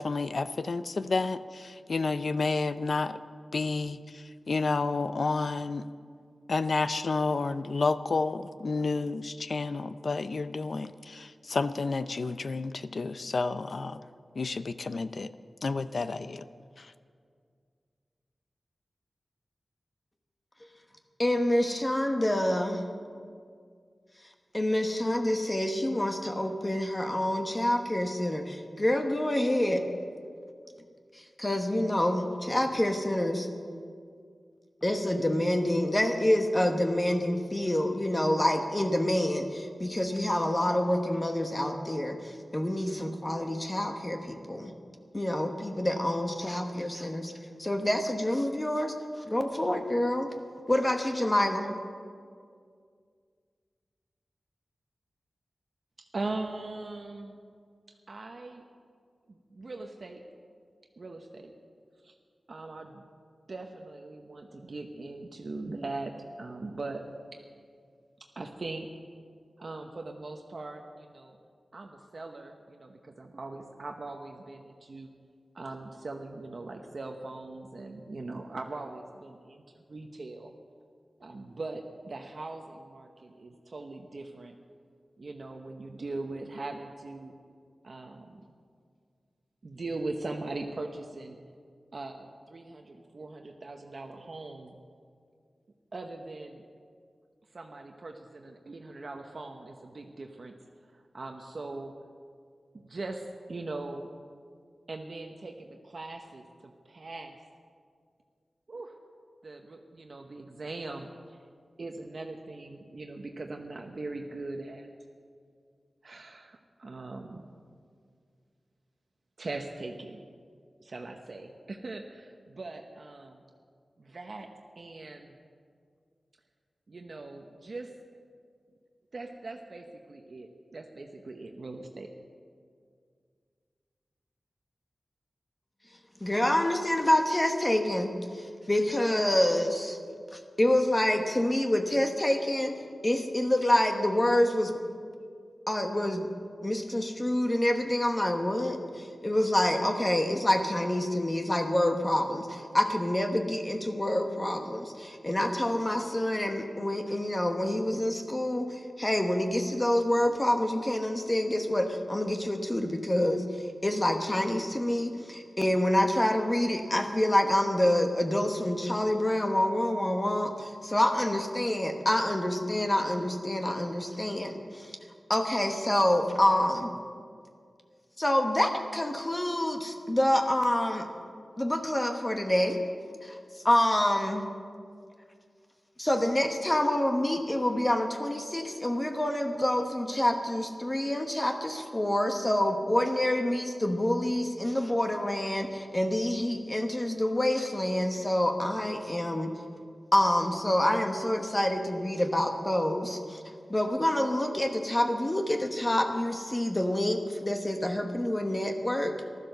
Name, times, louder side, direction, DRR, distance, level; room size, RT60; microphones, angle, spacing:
voice 1, 0.0-3.2 3.5-5.9 6.5-14.0 14.4-15.3 15.6-16.4, left 3 dB, 60° left, 13 dB, 0.5 m, -30 dB
voice 2, 21.2-22.8 24.5-29.9 31.4-33.5 34.8-44.7 45.1-47.3 47.6-48.9 49.2-50.3 50.7-51.7 136.2-140.0 140.3-142.7 143.0-144.7 145.7-146.3 146.6-174.9 175.3-177.0 178.2-181.1 181.6-182.8 183.2-184.5 186.0-199.5 200.1-203.4 203.7-209.1, left 1 dB, 20° left, 5 dB, 1.1 m, -27 dB
voice 3, 56.1-57.4 58.1-58.7 59.3-60.2 61.0-61.5 62.0-62.2 62.5-63.0 63.5-67.0 68.3-68.9 69.6-71.4 71.7-75.1 75.5-80.5 81.2-84.5 85.2-87.4 87.8-88.4 89.6-91.4 91.9-94.8 95.9-96.6 97.5-100.5 100.9-101.9 102.8-104.1 104.9-107.4 108.7-109.0 109.4-111.4 111.8-114.9 116.0-117.5 119.4-120.2 120.8-123.4 124.0-124.5 124.8-125.4 126.9-127.9 129.1-132.1, right 2 dB, 55° right, 3 dB, 0.9 m, -40 dB
15.0 x 12.5 x 6.7 m, 2.1 s
wide cardioid pair, 110°, 0 cm